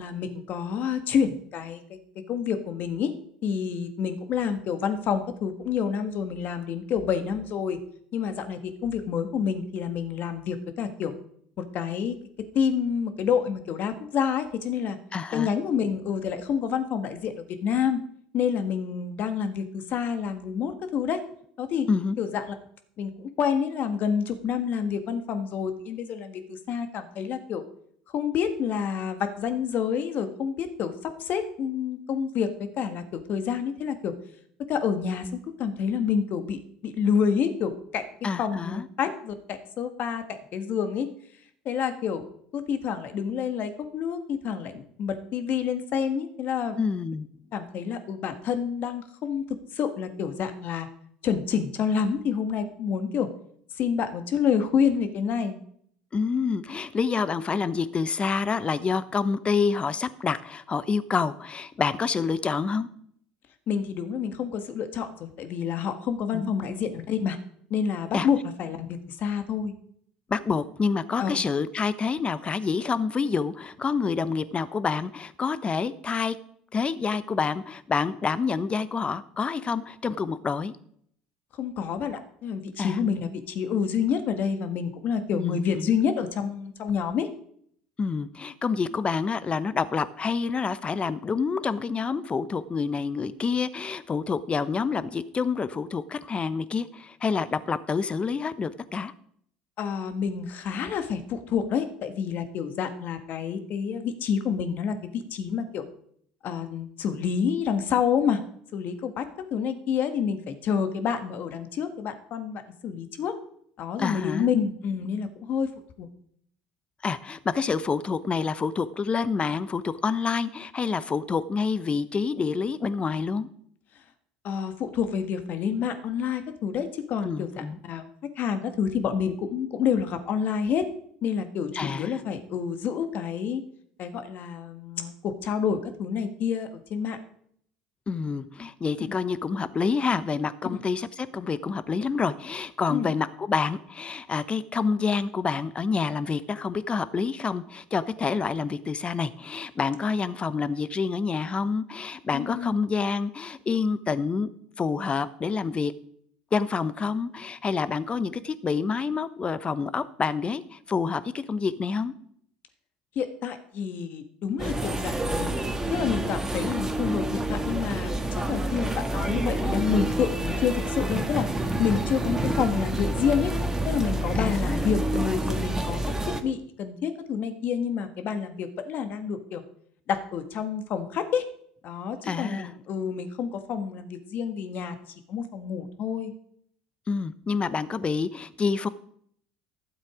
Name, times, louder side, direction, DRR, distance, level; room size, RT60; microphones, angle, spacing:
voice 1, 0.0-2.0 2.3-3.1 3.4-7.8 8.1-11.1 11.7-12.2 12.5-15.0 15.3-18.0 18.3-21.2 21.6-21.9 22.2-22.5 23.0-27.6 28.1-32.5 32.8-34.1 34.7-35.3 35.6-38.0 38.4-38.7 39.0-40.2 40.5-41.1 41.6-42.2 42.5-46.8 47.5-49.4 49.7-50.9 51.2-53.3 53.8-55.6 63.7-67.4 67.7-69.7 71.2-71.4 81.6-87.3 99.8-105.8 106.4-108.4 108.7-109.2 109.5-113.3 113.8-115.7 116.0-116.1 124.4-128.0 128.4-130.8 131.2-133.6 134.0-137.2 139.0-139.1 140.7-140.8 142.9-143.1 152.3-152.8 163.1-165.5 165.9-171.5 171.8-173.5 173.8-176.1 176.4-179.6 180.1-181.4 181.8-185.0 185.3-186.3, left 7 dB, 55° left, 8 dB, 1.6 m, -28 dB
voice 2, 15.1-15.5 21.9-22.2 38.2-38.9 46.7-47.3 56.1-62.9 66.3-66.6 68.1-68.3 70.3-76.4 76.7-80.7 82.8-83.0 85.3-86.0 88.0-99.1 114.0-114.5 117.0-123.5 127.2-127.8 131.7-132.1 138.1-154.5 154.8-155.9 156.5-162.1 174.3-174.9 182.2-182.7 187.1-188.9, left 5 dB, 30° left, 15 dB, 0.8 m, -28 dB
sound 1, 164.6-176.4, right 1 dB, 15° right, 1.6 m, -28 dB
12.5 x 7.4 x 5.0 m, 0.67 s
hypercardioid pair, 75°, 4 cm